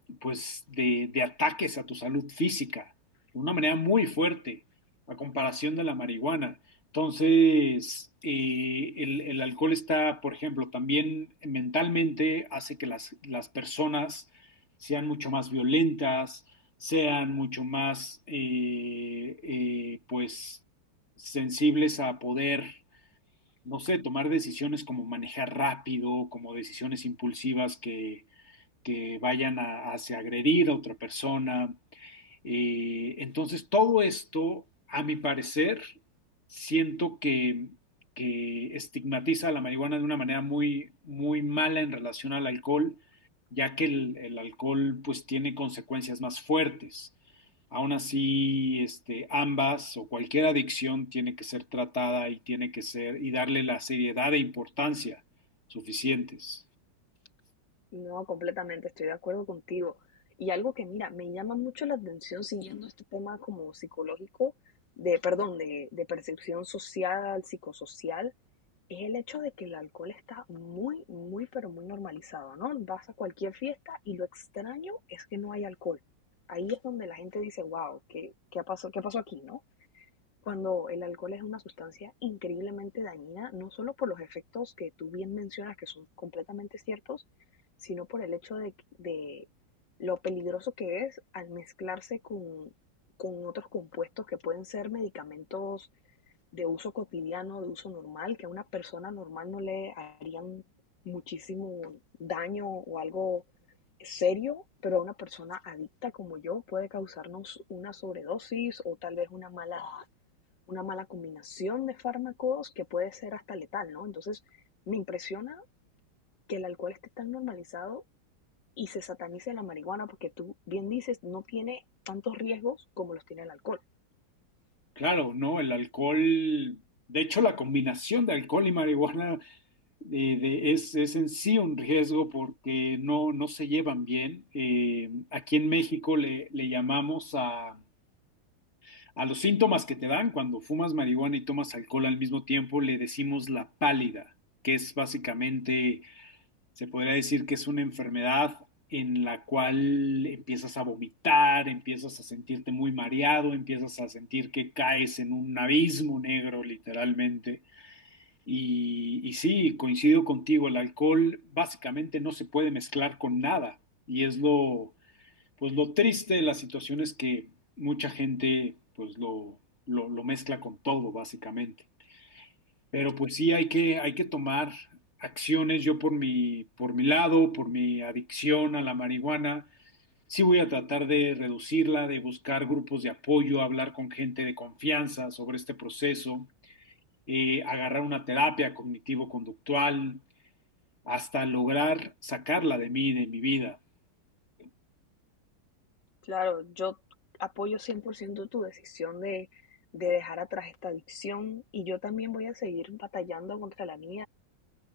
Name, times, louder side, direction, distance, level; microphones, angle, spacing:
voice 1, 0.1-2.9 3.3-4.6 5.1-6.6 6.9-14.2 14.8-16.4 16.8-20.6 21.2-22.8 23.7-28.2 28.8-34.6 34.9-35.9 36.5-37.7 38.2-43.0 43.5-47.1 47.7-55.2 55.7-56.6 125.0-126.8 127.1-129.6 130.0-137.8 138.9-144.3 144.6-146.3 146.8-148.6 148.9-158.0 158.5-163.7 164.1-164.9 165.6-167.5 167.8-169.6 169.9-171.7 172.1-172.5 172.9-174.9 175.2-179.7 180.3-186.5 187.3-190.2 191.1-193.8 194.6-194.7, left 1 dB, 35° left, 2.7 m, -29 dB
voice 2, 57.9-60.0 60.4-64.5 65.0-68.3 68.9-76.0 76.5-79.6 80.0-80.1 80.5-87.2 87.8-88.7 89.0-89.5 90.0-92.7 93.2-95.9 96.5-100.6 101.0-103.4 104.0-110.1 110.7-114.4 114.9-115.7 116.5-118.0 118.8-123.8 196.2-197.0 197.4-199.6 199.9-204.3, left 6 dB, 60° left, 2.4 m, -35 dB
omnidirectional pair, 2.2 m